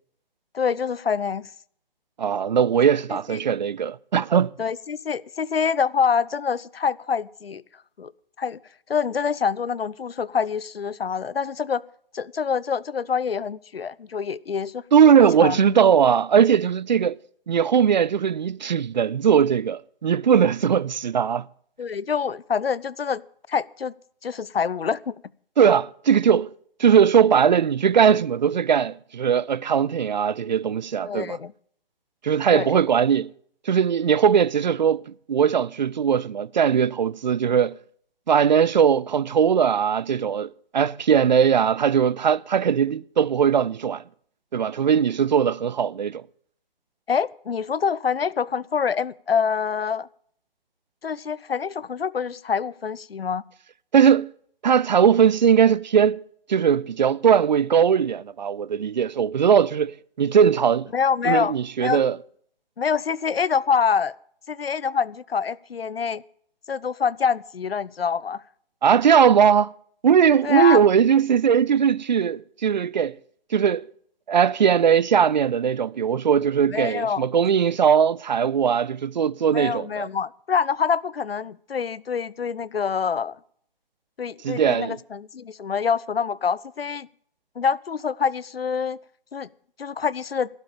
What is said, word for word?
对，就是 finance。啊，那我也是打算选那个。对 ，C C C C A 的话真的是太会计和太，就是你真的想做那种注册会计师啥的，但是这个这这个这这个专业也很卷，就也也是。对，我知道啊，而且就是这个，你后面就是你只能做这个，你不能做其他。对，就反正就真的太就就是财务了。对啊，这个就就是说白了，你去干什么都是干就是 accounting 啊这些东西啊，对吧？就是他也不会管你，就是你你后面即使说我想去做什么战略投资，就是 financial controller 啊这种 F P and A 啊，他就他他肯定都不会让你转，对吧？除非你是做的很好的那种。哎，你说的 financial controller， M 呃这些 financial controller 不是财务分析吗？但是他财务分析应该是偏就是比较段位高一点的吧，我的理解是，我不知道就是你正常没有没有你学的没有 C C A 的话 ，C C A 的话你去考 F P and A， 这都算降级了，你知道吗？啊，这样吗？我以、啊、我以为就 C C A 就是去就是给就是 F P and A 下面的那种，比如说就是给什么供应商财务啊，就是做做那种。没有没有，不然的话他不可能对对对那个。对对对，那个成绩什么要求那么高 ？C C A， 你知道注册会计师就是就是会计师的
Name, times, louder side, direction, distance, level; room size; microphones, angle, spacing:
voice 1, 0.5-1.5 3.3-3.4 4.6-7.6 8.0-8.1 8.4-8.6 8.9-11.8 12.1-14.8 15.2-15.8 21.8-23.2 23.5-23.9 24.2-25.2 31.1-31.5 32.5-32.7 47.1-50.1 51.0-53.4 60.9-61.5 61.8-62.0 62.8-64.1 64.5-66.2 66.7-68.4 70.4-70.8 76.7-77.3 79.5-83.4 84.2-87.1 87.6-89.0 89.3-89.5 89.8-90.5, left 6 dB, 80° left, 0.6 m, -25 dB
voice 2, 2.2-4.5 14.9-17.2 17.5-21.5 25.6-26.5 26.8-31.4 32.2-33.3 33.7-37.7 38.3-44.0 44.5-46.2 53.9-54.3 54.6-56.2 56.5-60.9 61.2-62.2 68.8-69.7 70.0-73.2 73.5-73.9 74.3-80.1 84.4-85.0, right 7 dB, 50° right, 0.5 m, -19 dB
15.0 x 12.5 x 5.0 m
figure-of-eight pair, 140°, 30 cm